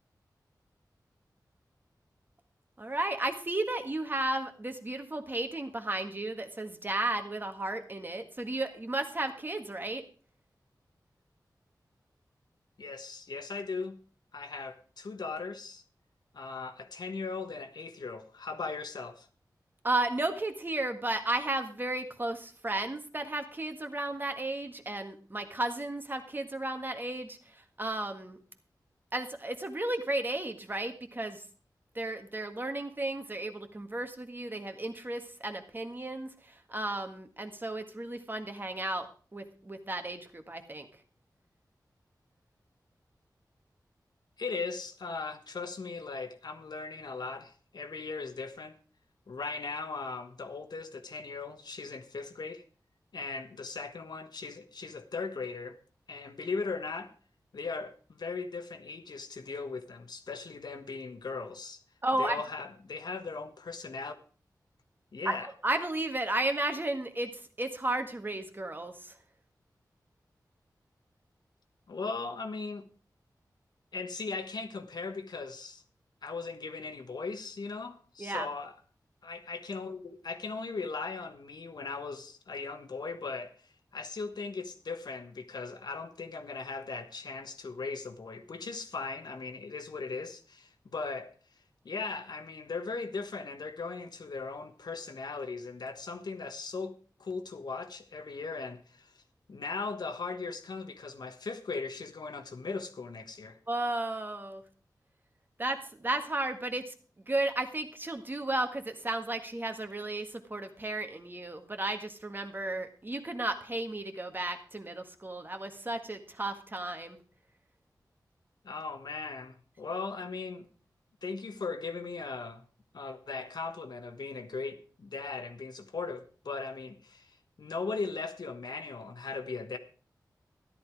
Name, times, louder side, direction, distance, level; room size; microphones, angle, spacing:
voice 1, 2.8-10.0 19.8-28.4 29.1-31.4 31.9-39.1 39.3-40.9 62.0-62.4 65.2-69.2 78.2-78.5 103.7-104.6 105.6-106.9 107.3-117.2, right 2 dB, 30° right, 1.7 m, -34 dB
voice 2, 12.8-14.0 14.3-15.8 16.3-19.3 44.4-48.7 49.3-52.6 53.1-55.8 56.1-57.1 57.5-61.8 62.2-64.2 65.1-65.5 71.9-72.8 73.9-75.8 76.2-78.7 79.2-91.3 91.8-96.9 97.2-99.2 99.5-103.6 118.6-120.7 121.2-122.6 122.9-129.8, left 4 dB, 75° left, 1.4 m, -38 dB
13.5 x 11.5 x 4.8 m
wide cardioid pair, 95°, 7 cm